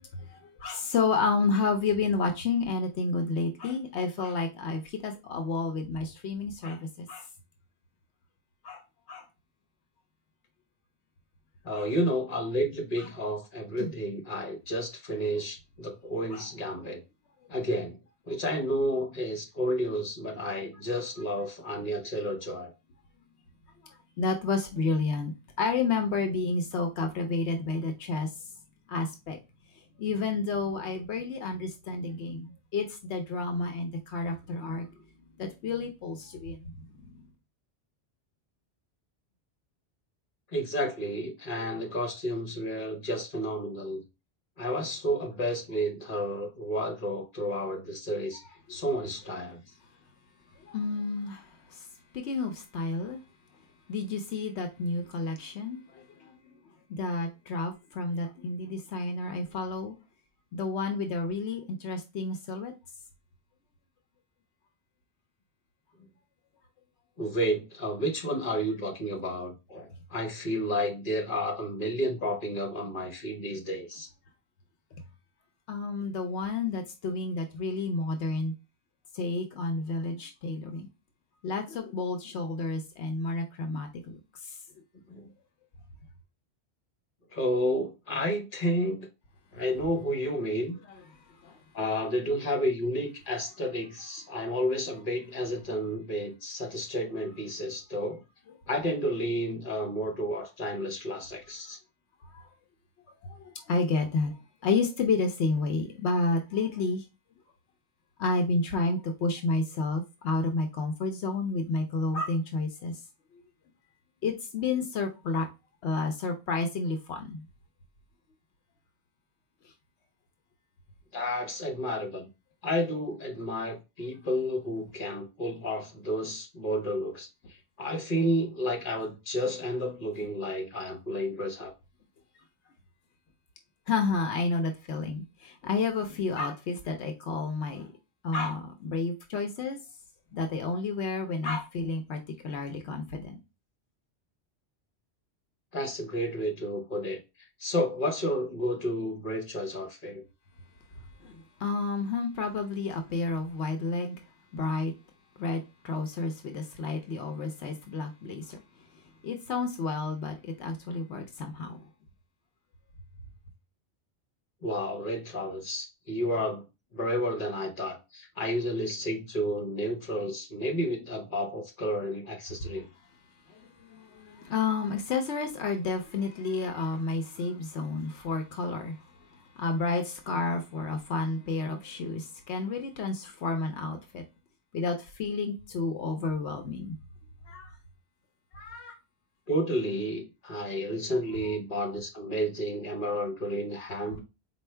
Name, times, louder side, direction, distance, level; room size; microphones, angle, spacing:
voice 1, 0.1-7.3 8.6-8.8 9.1-9.2 11.7-11.9 13.8-13.9 16.3-16.5 20.4-20.6 24.2-28.3 28.9-29.4 30.0-35.0 35.4-36.7 48.7-48.8 50.6-51.9 52.1-53.2 53.9-56.3 56.9-59.9 60.5-62.7 75.7-78.5 79.1-80.9 81.4-84.6 91.4-91.6 102.3-102.5 103.3-107.0 108.2-113.0 114.2-115.5 115.8-117.4 133.9-137.9 138.2-139.8 140.3-143.4 151.2-154.2 154.5-154.9 155.4-158.6 159.2-161.8 172.6-172.7 173.5-179.0 179.3-184.2 184.7-187.0 187.5-187.7 188.5-189.0, left 3 dB, 85° left, 1.0 m, -31 dB
voice 2, 11.6-17.0 17.5-18.0 18.3-22.7 40.5-44.0 44.6-48.4 48.7-49.6 66.0-66.1 67.2-74.1 85.1-85.3 87.3-89.1 89.5-90.8 91.7-98.2 98.7-101.8 121.1-122.3 122.6-127.3 127.8-131.7 145.7-147.2 147.6-150.2 164.6-166.6 166.9-172.9 189.5-194.2, equal, 50° left, 1.3 m, -31 dB
4.4 x 2.4 x 3.2 m
omnidirectional pair, 1.1 m